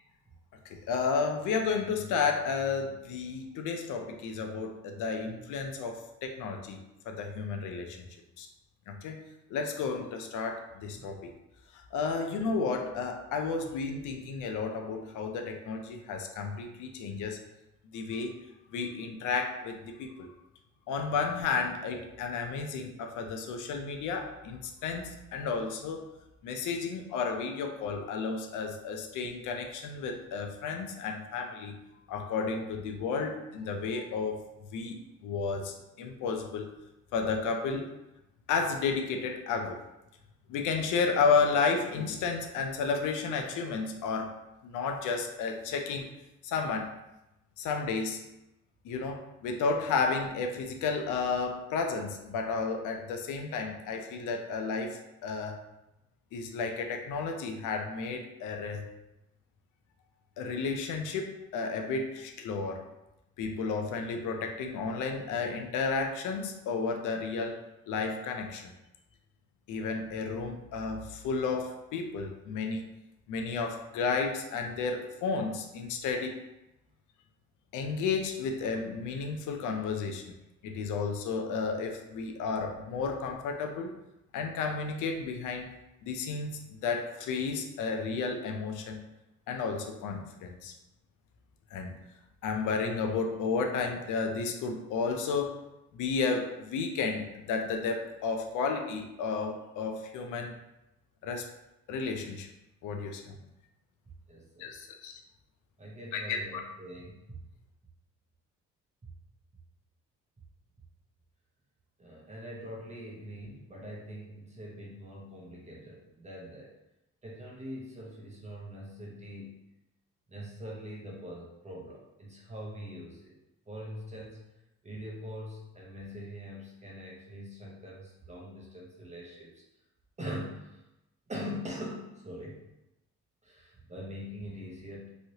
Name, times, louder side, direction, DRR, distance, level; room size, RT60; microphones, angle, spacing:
voice 1, 0.6-6.8 7.1-8.5 8.9-9.2 9.5-11.3 11.7-17.4 17.9-18.3 18.7-20.3 20.9-26.1 26.4-31.8 32.1-34.4 34.7-36.7 37.1-37.9 38.5-39.8 40.5-44.4 44.6-46.1 46.4-46.9 47.6-48.2 48.8-55.6 56.3-58.8 60.4-62.8 63.4-67.6 67.9-68.7 69.7-72.8 73.3-76.3 77.7-80.3 80.6-83.9 84.3-85.7 86.0-89.0 89.5-90.7 91.7-92.0 92.4-95.6 95.9-100.6 101.2-101.5 101.9-102.5 102.8-103.3 104.6-105.2 106.1-106.6, left 4 dB, 85° left, 4 dB, 0.5 m, -32 dB
voice 2, 104.3-104.8 105.8-107.2 112.0-116.7 117.2-119.6 120.3-123.4 123.7-124.4 124.8-129.6 130.2-130.8 131.3-132.6 133.4-135.1, equal, 25° right, -3 dB, 1.0 m, -43 dB
3.1 x 2.7 x 2.7 m, 0.93 s
cardioid pair, 90°, 30 cm